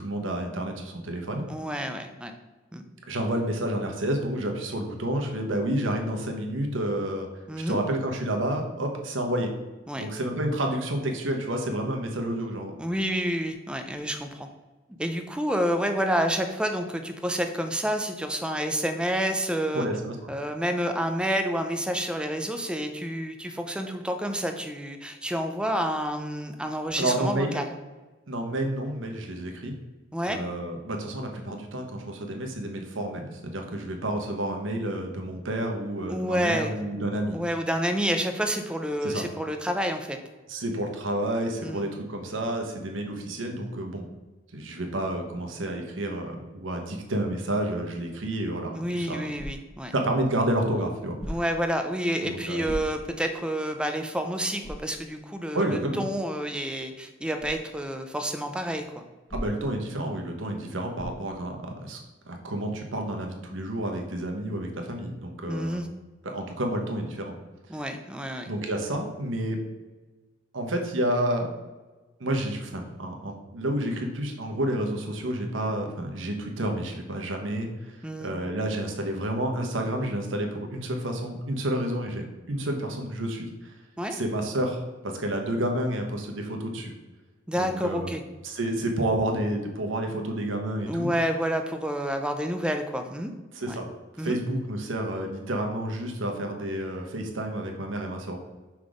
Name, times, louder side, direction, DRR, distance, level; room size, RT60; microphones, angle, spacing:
voice 1, 0.0-1.5 3.1-7.3 7.7-9.5 10.0-12.7 19.7-20.3 27.0-27.6 28.3-29.8 30.3-37.4 39.0-39.2 40.5-44.0 44.5-49.3 49.9-51.4 52.2-52.7 55.5-56.1 59.3-62.0 62.2-65.9 66.2-67.3 68.5-69.6 70.5-71.5 72.2-83.7 84.1-86.9 87.5-88.2 88.4-91.1 93.5-93.9 94.2-98.4, right 1 dB, 85° right, 3 dB, 1.1 m, -30 dB
voice 2, 1.5-2.3 2.7-2.8 7.5-7.8 9.9-10.1 12.8-14.5 15.0-19.9 20.3-27.7 30.1-30.4 36.1-36.7 37.3-40.2 41.6-41.8 48.7-49.9 51.3-59.0 65.5-65.9 67.7-68.5 78.0-78.3 84.0-84.2 87.5-88.2 90.9-93.3 93.7-93.8 94.2-94.4, equal, 5° right, 6 dB, 0.4 m, -29 dB
sound 1, 49.3-49.9 51.2-51.7 52.6-53.3 53.8-53.9 54.6-55.0 57.4-57.6 59.3-59.8 60.9-61.3, equal, 30° left, 0.9 m, -38 dB
5.9 x 3.6 x 4.9 m, 1.2 s
head